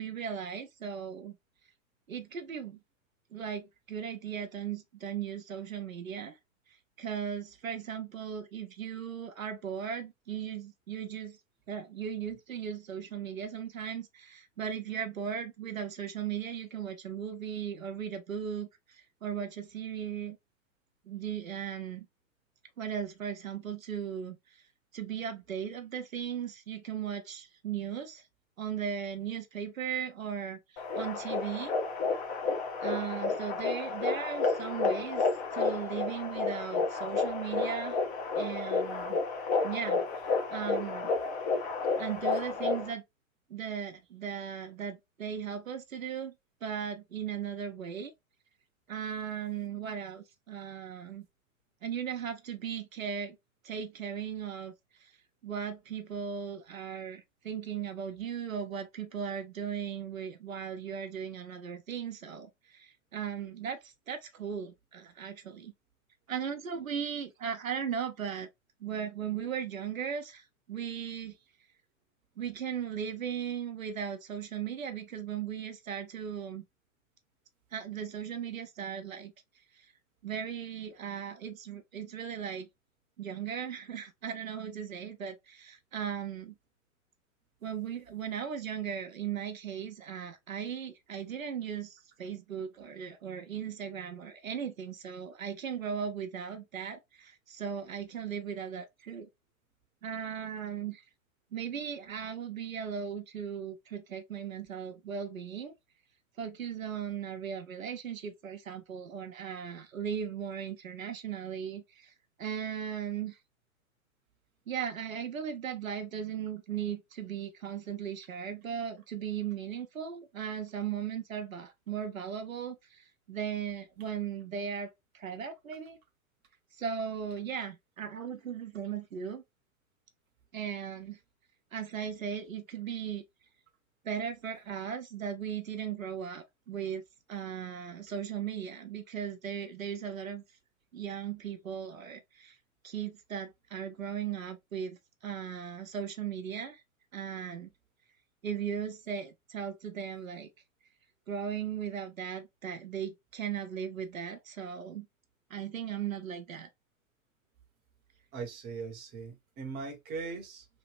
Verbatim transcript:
we realize. So it could be like good idea don't don't use social media. Because, for example, if you are bored, you use you just uh, you used to use social media sometimes. But if you are bored without social media, you can watch a movie or read a book or watch a series. The and what else? For example, to to be update of the things, you can watch news on the newspaper or on T V. Uh, so there there are some ways to living without social media and yeah, um, and do the things that the the that they help us to do, but in another way. And what else? Um, and you don't have to be care take caring of what people are thinking about you or what people are doing wi- while you are doing another thing. So um, that's that's cool, uh, actually. And also we, uh, I don't know, but when when we were younger, we we can living without social media because when we start to uh, the social media start like very uh it's it's really like younger. I don't know how to say it, but um when we when I was younger, in my case, uh, I I didn't use Facebook or or Instagram or anything, so I can grow up without that. So I can live without that too. Um, maybe I will be allowed to protect my mental well-being, focus on a real relationship, for example, or uh, live more internationally, and yeah, I, I believe that life doesn't need to be constantly shared, but to be meaningful. And some moments are va- more valuable than when they are private, maybe. So yeah, I, I would choose the same as you. And as I said, it could be better for us that we didn't grow up with uh, social media because there there's a lot of young people or kids that are growing up with uh, social media, and if you say tell to them like growing without that that they cannot live with that. So I think I'm not like that. I see, I see. In my case,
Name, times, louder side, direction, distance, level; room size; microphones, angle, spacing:
voice 1, 0.0-1.4 2.1-2.8 3.3-6.4 7.0-11.4 11.7-20.4 21.0-22.1 22.8-24.6 24.9-28.3 28.6-30.6 31.0-31.7 32.8-38.0 38.3-39.2 39.6-40.1 40.5-41.1 42.0-43.0 43.5-46.3 46.6-48.1 48.9-51.3 51.8-53.4 53.6-54.7 55.0-55.1 55.4-65.7 66.3-68.5 68.8-71.4 72.4-76.6 77.7-79.3 79.7-79.9 80.2-82.7 83.2-86.5 87.6-99.3 100.0-101.0 101.5-105.8 106.4-112.1 112.4-113.4 114.7-126.0 126.8-129.4 130.5-131.2 131.7-133.2 134.0-137.0 137.3-140.4 140.9-142.6 142.8-146.8 147.1-147.7 148.4-150.5 151.3-155.1 155.5-156.7, right 8 dB, 75° right, 0.8 m, -37 dB
sound 1, 30.8-42.9, left 4 dB, 30° left, 0.9 m, -31 dB
voice 2, 158.3-160.7, right 4 dB, 25° right, 0.9 m, -40 dB
3.0 x 2.8 x 3.1 m
figure-of-eight pair, 110°, 41 cm